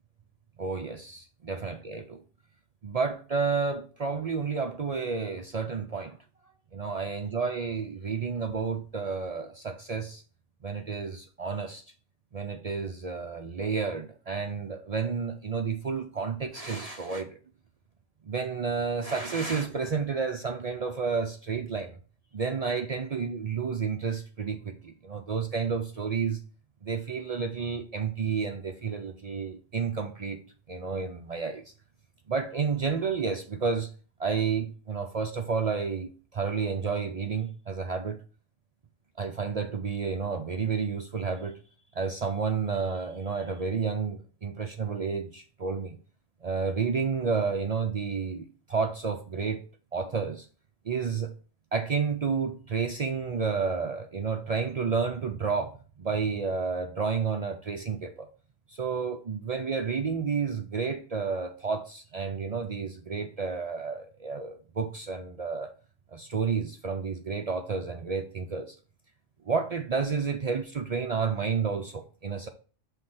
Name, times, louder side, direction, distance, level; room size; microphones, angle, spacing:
voice 1, 0.6-2.2 2.8-6.2 6.7-10.2 10.6-11.8 12.3-17.4 18.2-22.0 22.3-26.4 26.8-30.4 30.7-31.6 32.3-33.9 34.2-38.2 39.2-41.6 42.0-46.0 46.4-49.6 49.9-50.5 50.9-51.3 51.7-58.3 58.7-65.7 66.1-68.7 69.5-72.5, right 5 dB, 70° right, 0.3 m, -31 dB
5.6 x 3.2 x 5.7 m
omnidirectional pair, 1.3 m